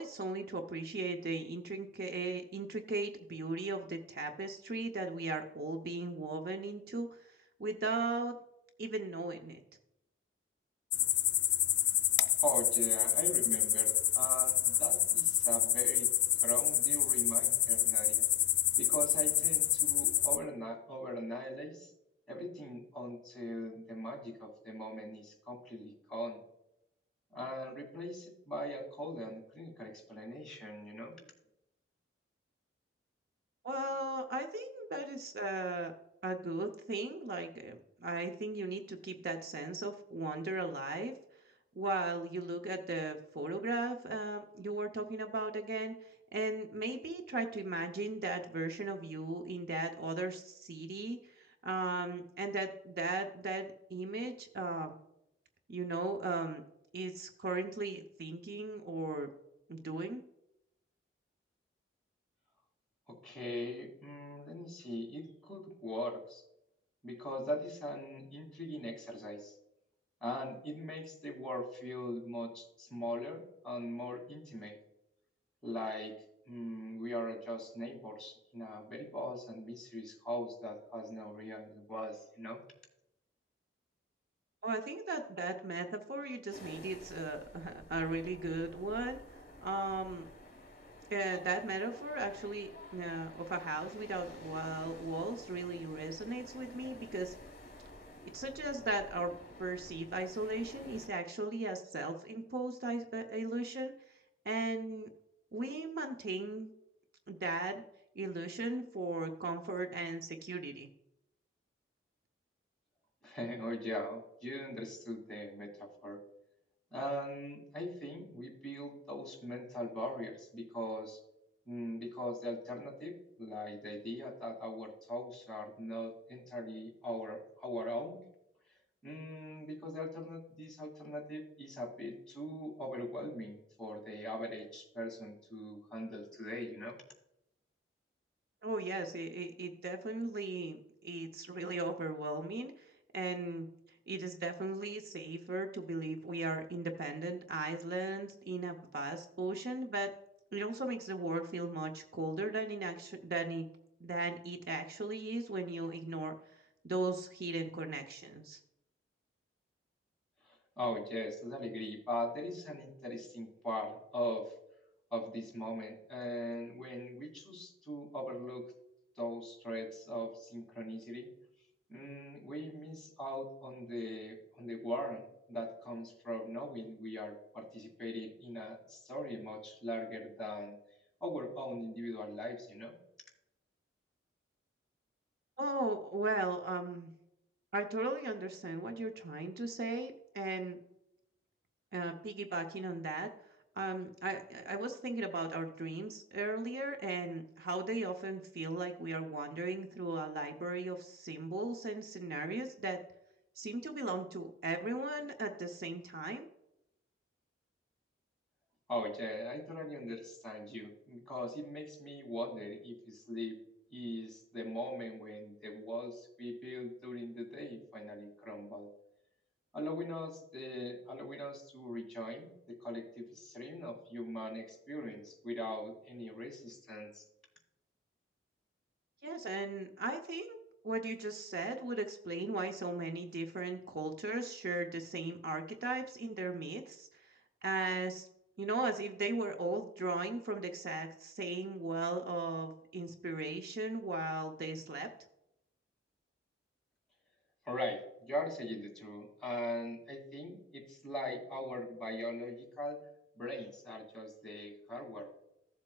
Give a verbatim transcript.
It's only to appreciate the intricate, intricate beauty of the tapestry that we are all being woven into without even knowing it. Oh yeah, I remember. And that is a very grounding reminder, Nadia, because I tend to overna- overanalyze everything until the magic of the moment is completely gone and replaced by a cold and clinical explanation, you know? Well, I think that is uh, a good thing. Like, uh, I think you need to keep that sense of wonder alive while you look at the photograph um, you were talking about again, and maybe try to imagine that version of you in that other city, um, and that that that image, uh, you know, um, is currently thinking or doing. Okay, mm, let me see. It could work because that is an intriguing exercise and it makes the world feel much smaller and more intimate, like mm, we are just neighbors in a very vast and mysterious house that has no real walls, you know? Oh, I think that that metaphor you just made it's a a really good one. Um, uh, that metaphor actually uh, of a house without wall, walls really resonates with me because it suggests that our perceived isolation is actually a self-imposed is- uh, illusion, and we maintain that illusion for comfort and security. Oh, yeah, you understood the metaphor. And I think we build those mental barriers because mm, because the alternative, like the idea that our thoughts are not entirely our our own, mm, because the alternate this alternative is a bit too overwhelming for the average person to handle today, you know? Oh yes, it, it, it definitely it's really overwhelming, and it is definitely safer to believe we are independent islands in a vast ocean, but it also makes the world feel much colder than in action than it than it actually is when you ignore those hidden connections. Oh yes, totally agree. But there is an interesting part of of this moment, and when we choose to overlook those threads of synchronicity, mm, we miss out on the on the warmth that comes from knowing we are participating in a story much larger than our own individual lives. You know. Oh, well, um I totally understand what you're trying to say, and uh, piggybacking on that, um, I I was thinking about our dreams earlier and how they often feel like we are wandering through a library of symbols and scenarios that seem to belong to everyone at the same time. Oh yeah, I totally understand you because it makes me wonder if sleep is the moment when the walls we built during the day finally crumble, allowing us the allowing us to rejoin the collective stream of human experience without any resistance. Yes, and I think what you just said would explain why so many different cultures share the same archetypes in their myths, as you know, as if they were all drawing from the exact same well of inspiration while they slept. All right, you are saying the truth, and I think it's like our biological brains are just the hardware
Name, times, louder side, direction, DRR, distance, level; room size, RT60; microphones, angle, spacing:
voice 1, 0.0-8.4 8.8-9.6 33.6-35.9 36.2-41.2 41.7-54.9 55.7-56.6 56.9-59.3 59.7-60.2 84.6-89.2 89.6-90.3 91.1-97.3 98.3-99.3 99.6-103.9 104.4-105.1 105.5-106.7 107.3-107.8 108.2-110.9 138.6-143.7 144.1-150.1 150.5-153.7 154.0-156.3 156.8-158.6 185.6-187.1 187.7-190.8 191.9-193.3 193.8-203.0 203.6-206.5 229.2-230.6 230.8-238.3 238.6-245.1, right 2 dB, 55° right, 5 dB, 0.6 m, -37 dB
sound 1, 10.9-20.4, left 14 dB, 75° left, 0.5 m, -28 dB
voice 2, 12.4-16.1 16.4-18.2 18.8-21.9 22.3-26.4 27.3-31.3 63.1-66.4 67.0-69.6 70.2-74.8 75.6-76.1 76.5-82.6 113.2-116.2 116.9-121.2 121.7-128.2 129.0-137.0 160.4-164.5 165.1-168.6 169.2-171.3 171.9-180.8 181.2-182.9 208.9-213.5 213.9-218.9 219.7-222.5 222.8-227.3 247.6-253.0 253.3-255.3, left 1 dB, 5° left, -4 dB, 2.4 m, -41 dB
sound 2, 86.5-101.1, left 1 dB, 40° left, 2.5 m, -52 dB
15.0 x 7.5 x 2.3 m, 0.82 s
head